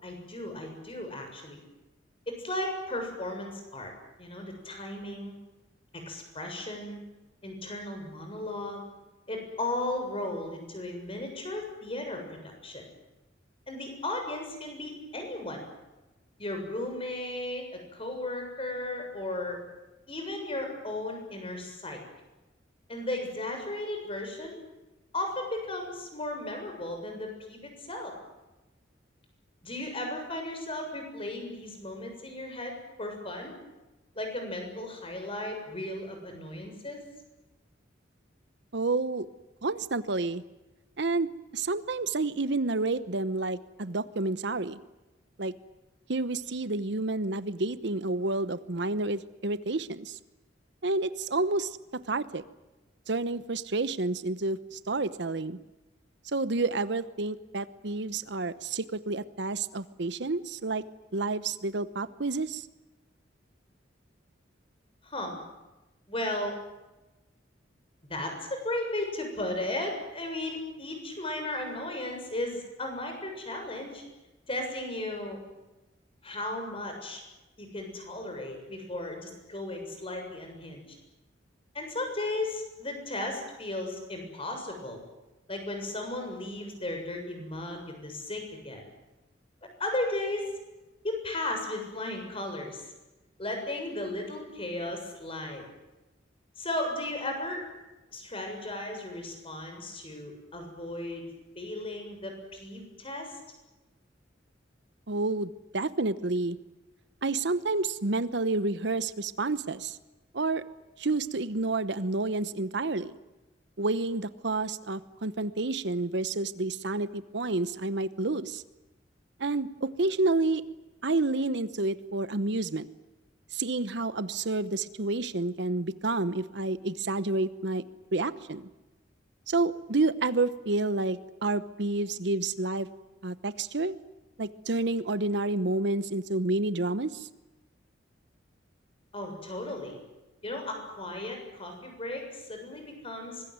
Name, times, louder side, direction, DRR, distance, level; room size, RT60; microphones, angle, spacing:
voice 1, 0.0-1.6 2.3-3.9 4.2-5.3 5.9-7.0 7.4-8.8 9.3-12.8 13.7-15.6 16.4-19.6 20.1-22.0 22.9-24.6 25.1-28.1 29.6-33.5 34.2-37.0 65.0-65.3 66.1-66.6 68.1-74.0 74.5-75.4 76.2-77.2 77.6-80.8 81.7-85.0 85.5-88.9 89.8-90.5 91.0-92.9 93.4-95.6 96.6-97.6 98.1-101.3 101.6-103.4 139.1-140.0 140.4-143.4, left 1 dB, 30° left, 4 dB, 7.2 m, -35 dB
voice 2, 38.7-39.3 39.6-40.4 41.0-41.3 41.5-44.8 45.4-45.5 46.1-50.2 50.8-52.4 53.1-55.6 56.3-60.8 61.1-62.7 105.1-106.6 107.2-110.0 110.3-110.6 111.0-113.1 113.8-118.6 119.4-120.6 121.0-122.9 123.5-127.8 128.1-128.7 129.5-132.9 133.2-133.9 134.4-137.3, right 2 dB, 65° right, 14 dB, 1.0 m, -29 dB
24.5 x 21.0 x 9.5 m, 1.0 s
head